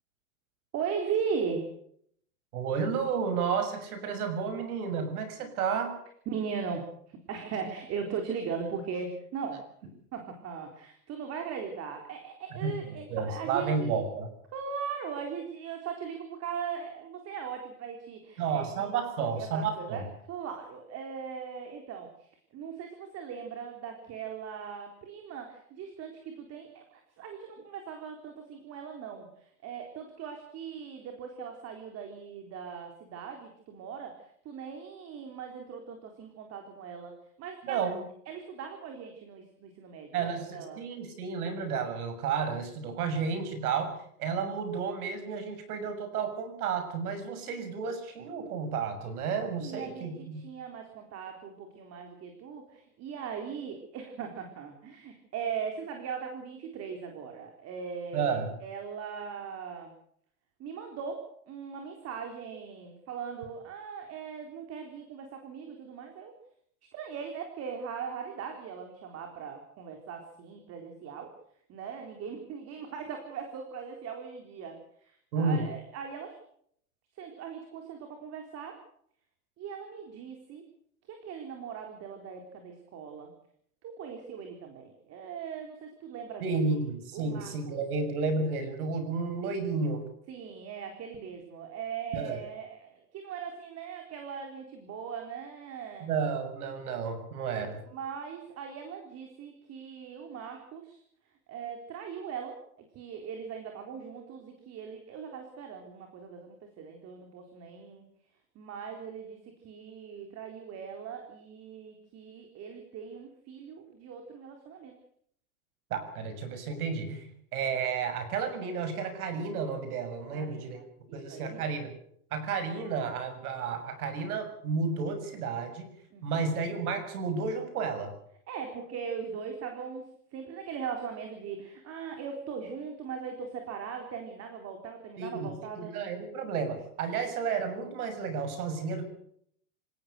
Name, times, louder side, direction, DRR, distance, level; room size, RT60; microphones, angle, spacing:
voice 1, 0.7-1.7 6.3-9.7 10.1-14.1 14.5-37.1 37.4-37.9 38.3-40.8 49.6-59.9 60.6-66.3 66.9-71.3 71.7-76.4 77.2-78.8 79.6-80.7 81.1-83.3 83.8-86.8 87.1-87.8 90.3-96.1 97.9-101.0 101.5-108.1 108.6-109.4 109.6-114.9 120.3-121.7 126.1-126.3 128.5-135.9, right 6 dB, 35° right, 3 dB, 3.8 m, -39 dB
voice 2, 2.5-6.0 12.6-12.7 13.1-14.3 18.4-20.1 37.6-38.0 40.1-43.9 44.2-50.4 58.1-58.5 75.3-75.7 86.4-90.0 92.1-92.4 96.0-97.8 115.9-120.8 121.1-121.9 122.3-125.9 126.2-128.1 135.2-139.0, right 5 dB, 70° right, 10 dB, 7.1 m, -32 dB
26.5 x 18.0 x 6.8 m, 0.68 s
supercardioid pair, 135°, 46 cm